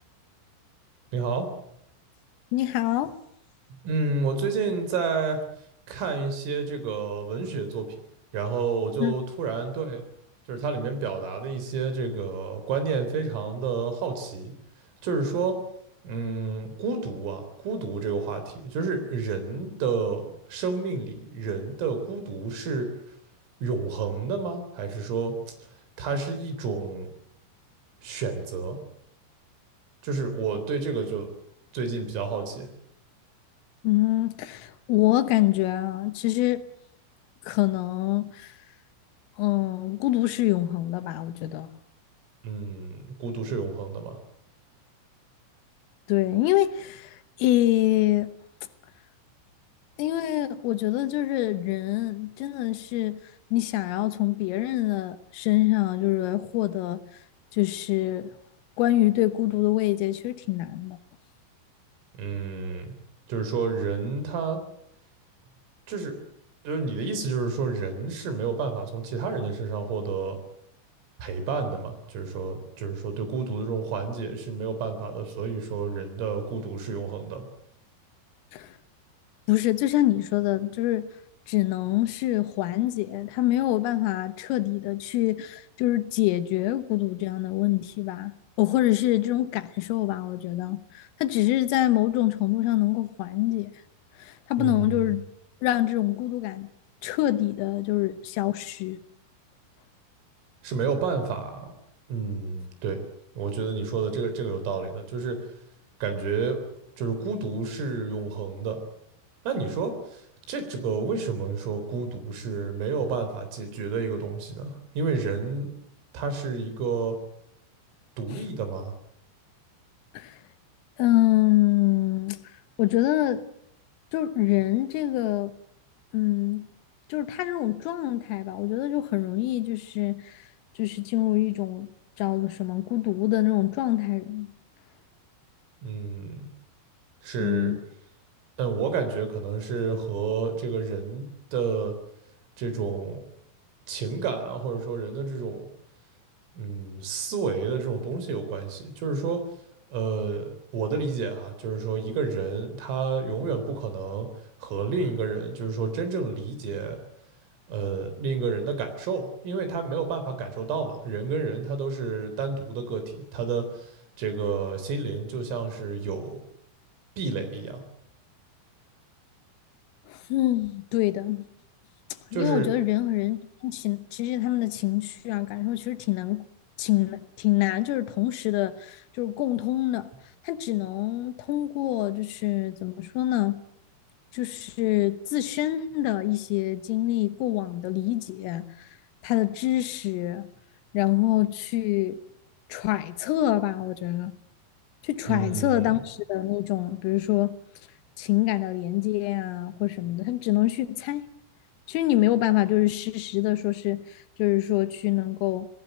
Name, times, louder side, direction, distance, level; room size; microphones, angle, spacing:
voice 1, 1.1-1.5 3.7-5.4 5.9-8.0 8.3-10.0 10.5-14.5 15.0-15.6 16.0-20.2 20.5-22.9 23.6-25.6 26.0-27.1 28.0-28.8 30.0-31.3 31.7-32.7 42.4-44.2 62.1-63.0 63.3-64.6 65.9-66.1 66.6-70.4 71.2-77.5 94.6-95.1 100.6-101.7 102.1-103.0 103.4-105.4 106.0-106.6 107.0-108.8 109.5-115.7 116.1-117.2 118.2-118.9 135.8-136.5 137.2-137.7 138.6-142.0 142.6-143.2 143.9-145.6 146.5-149.4 149.9-154.3 154.6-157.0 157.7-166.4 167.2-167.8 172.3-172.7 195.3-195.9, right 5 dB, 85° right, 6.4 m, -30 dB
voice 2, 2.5-3.2 9.0-9.2 33.8-36.6 37.4-38.5 39.4-41.7 46.1-48.3 50.0-53.2 53.5-57.0 57.5-58.3 58.8-61.0 78.5-78.7 79.5-81.1 81.5-93.7 94.2-95.2 95.6-96.7 97.0-99.0 118.3-118.4 120.1-120.4 121.0-122.4 122.8-123.4 124.1-125.5 126.1-126.7 127.1-130.4 130.8-131.9 132.2-134.5 137.4-137.8 170.1-171.4 172.3-176.5 176.8-180.1 180.5-183.6 184.3-188.9 189.2-190.5 190.9-192.2 192.7-194.3 195.0-197.6 198.2-201.3 201.9-205.7, left 16 dB, 90° left, 3.8 m, -25 dB
27.0 x 19.0 x 8.1 m
omnidirectional pair, 5.7 m